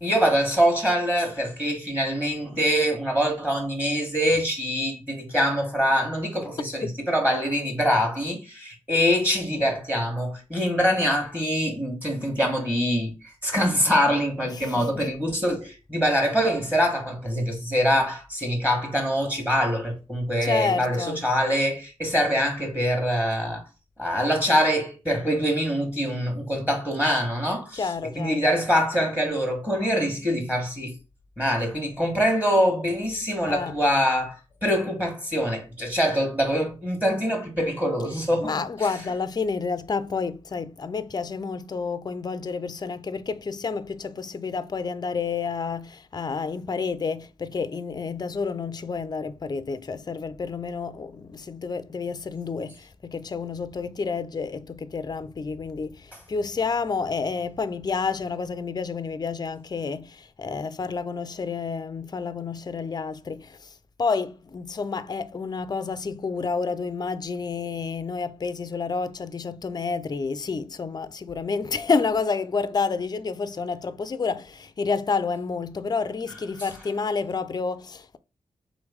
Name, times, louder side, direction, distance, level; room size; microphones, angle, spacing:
voice 1, 0.0-23.6 24.0-27.8 28.1-30.9 31.4-38.5, equal, 10° right, 1.5 m, -24 dB
voice 2, 14.5-15.1 20.4-21.2 27.7-28.4 33.4-33.8 38.4-63.7 64.0-78.2, left 5 dB, 30° left, 0.4 m, -29 dB
3.8 x 3.0 x 3.5 m
cardioid pair, 50°, 13 cm